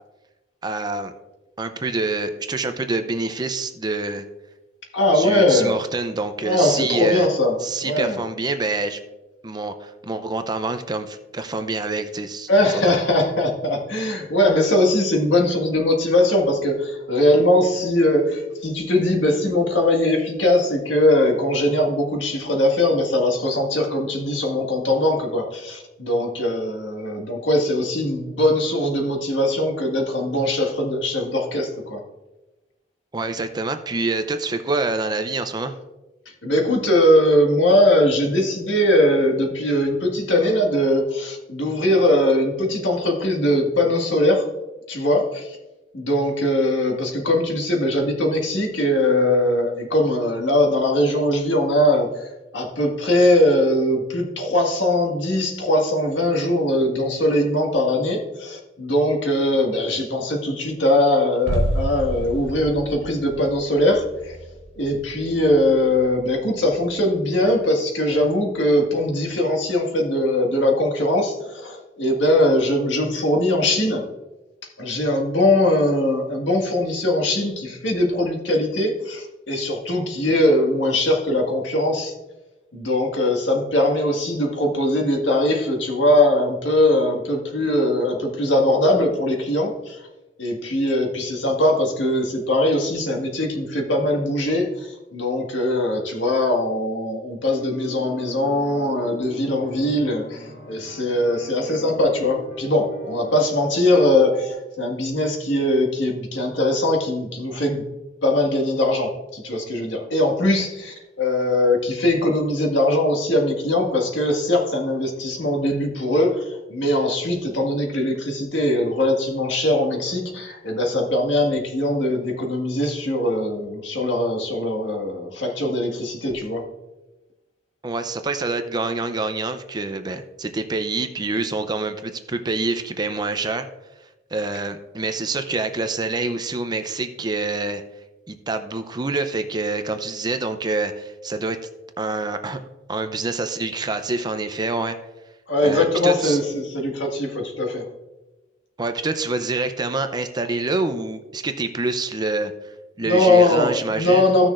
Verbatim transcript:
à un peu de. Je touche un peu de bénéfice de, Ah du Tim ouais, Horton. Donc, euh, ah, c'est si, trop bien euh, ça. s'il Ouais. performe bien, ben, je- mon, mon compte en banque per- performe bien avec. Tu sais, on s'entend. Ouais, mais ça aussi, c'est une bonne source de motivation parce que réellement, si, euh, si tu te dis, bah, si mon travail est efficace et que euh, qu'on génère beaucoup de chiffres d'affaires, bah, ça va se ressentir, comme tu le dis, sur mon compte en banque, quoi. Donc, euh, donc ouais, c'est aussi une bonne source de motivation que d'être un bon chef de- chef d'orchestre, quoi. Ouais, exactement. Puis, euh, toi, tu fais quoi euh, dans la vie en ce moment? Eh ben écoute, euh, moi j'ai décidé euh, depuis euh, une petite année là de d'ouvrir euh, une petite entreprise de panneaux solaires, tu vois. Donc euh, parce que comme tu le sais, ben, j'habite au Mexique et, euh, et comme euh, là dans la région où je vis, on a euh, à peu près euh, plus de trois cent dix, trois cent vingt jours euh, d'ensoleillement par année. Donc euh, ben, j'ai pensé tout de suite à, à, euh, ouvrir une entreprise de panneaux solaires. Et puis, euh, ben écoute, ça fonctionne bien parce que j'avoue que pour me différencier en fait de, de la concurrence, eh ben, je, je me fournis en Chine. J'ai un bon, euh, un bon fournisseur en Chine qui fait des produits de qualité et surtout qui est euh, moins cher que la concurrence. Donc, euh, ça me permet aussi de proposer des tarifs, tu vois, un peu, un peu plus, euh, un peu plus abordables pour les clients. Et puis, euh, puis c'est sympa parce que c'est pareil aussi, c'est un métier qui me fait pas mal bouger. Donc, euh, tu vois, on, on passe de maison en maison, euh, de ville en ville. Et C'est, euh, c'est assez sympa, tu vois. Puis bon, on va pas se mentir, euh, c'est un business qui est, qui est, qui est intéressant et qui, qui nous fait pas mal gagner d'argent, si tu vois ce que je veux dire. Et en plus, euh, qui fait économiser de l'argent aussi à mes clients parce que certes, c'est un investissement au début pour eux, mais ensuite, étant donné que l'électricité est relativement chère au Mexique, eh ben, ça permet à mes clients de- d'économiser sur, euh, sur leur, sur leur euh, facture d'électricité, tu vois. Ouais, c'est certain que ça doit être gagnant-gagnant vu que ben, c'était payé, puis eux sont quand même un petit peu payés vu qu'ils payent moins cher. Euh, mais c'est sûr qu'avec le soleil aussi au Mexique, euh, il tape beaucoup, là, fait que, comme tu disais, donc euh, ça doit être un, un business assez lucratif, en effet, ouais. Ouais, Euh, puis exactement, toi, tu, c'est c'est- c'est lucratif, ouais, tout à fait. ouais, puis toi, tu vas directement installer là ou est-ce que tu es plus le, le gérant, Non, non, j'imagine? non,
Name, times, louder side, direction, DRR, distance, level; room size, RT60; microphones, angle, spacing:
voice 1, 0.6-1.1 1.6-4.3 5.1-7.3 7.6-9.0 9.4-13.0 33.1-35.7 127.8-133.7 134.3-137.8 138.3-141.6 142.0-142.6 142.9-145.0 145.6-146.4 148.8-154.3, right 3 dB, 20° right, 8 dB, 0.5 m, -26 dB
voice 2, 4.9-5.8 6.4-8.2 12.5-32.0 36.4-44.5 44.9-45.6 45.9-52.1 52.5-64.4 64.8-74.1 74.8-82.1 82.7-90.1 90.4-107.9 108.2-126.6 145.5-147.9 153.0-154.5, left 1 dB, 85° left, 1 dB, 1.8 m, -21 dB
sound 1, 61.5-67.2 67.5-67.6, right 1 dB, 70° right, 0.7 m, -30 dB
sound 2, 97.4-104.5, equal, 60° left, 2.1 m, -39 dB
15.5 x 6.4 x 2.5 m, 1.1 s
head